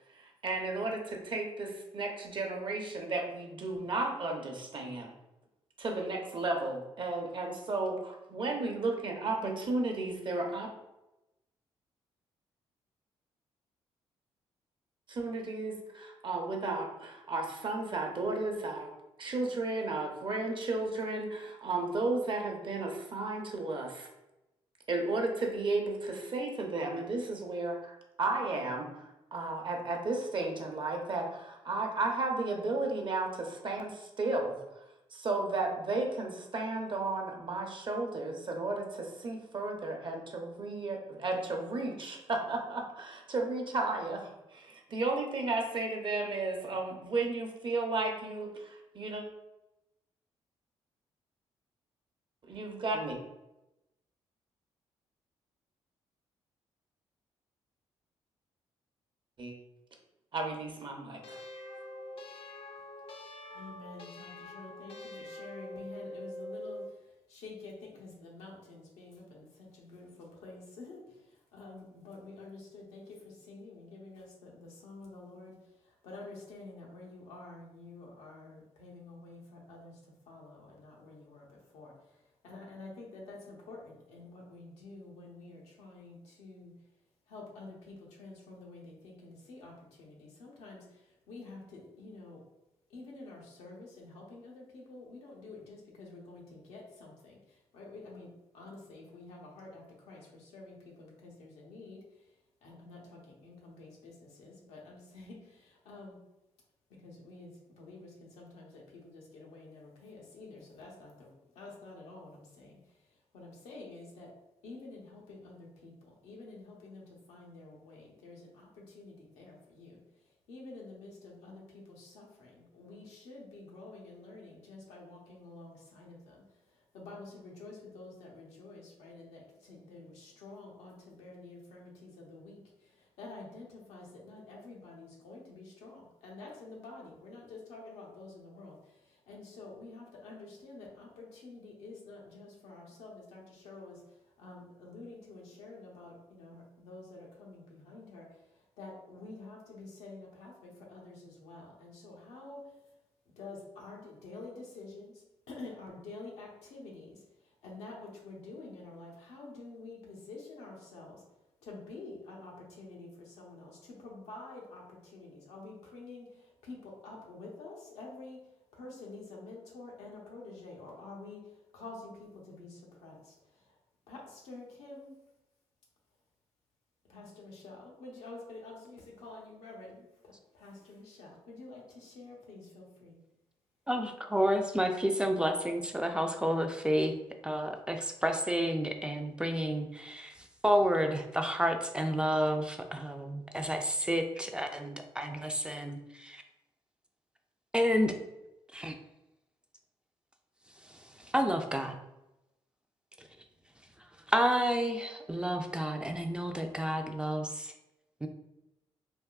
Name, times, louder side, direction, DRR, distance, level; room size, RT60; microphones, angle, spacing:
voice 1, 0.1-5.1 5.8-10.7 15.1-18.9 19.2-24.1 24.9-34.6 35.1-49.2 52.4-53.2 59.4-59.5 60.3-61.4, right 2 dB, 45° right, 2 dB, 0.7 m, -34 dB
sound 1, 61.2-66.9, left 1 dB, 55° left, 0.5 m, -45 dB
voice 2, 63.5-86.7 87.3-92.4 92.9-102.3 102.6-106.2 106.9-114.3 114.6-152.7 153.4-161.2 161.6-173.8 174.1-175.2 177.1-183.2, left 3 dB, 90° left, -2 dB, 0.8 m, -49 dB
voice 3, 183.9-187.1 187.4-190.3 190.6-196.4 197.7-198.1 198.7-198.9 200.8-201.9 203.2-203.3 204.3-207.7 208.2-208.3, equal, 10° right, 4 dB, 0.4 m, -30 dB
3.4 x 2.5 x 2.3 m, 0.94 s
supercardioid pair, 65°, 11 cm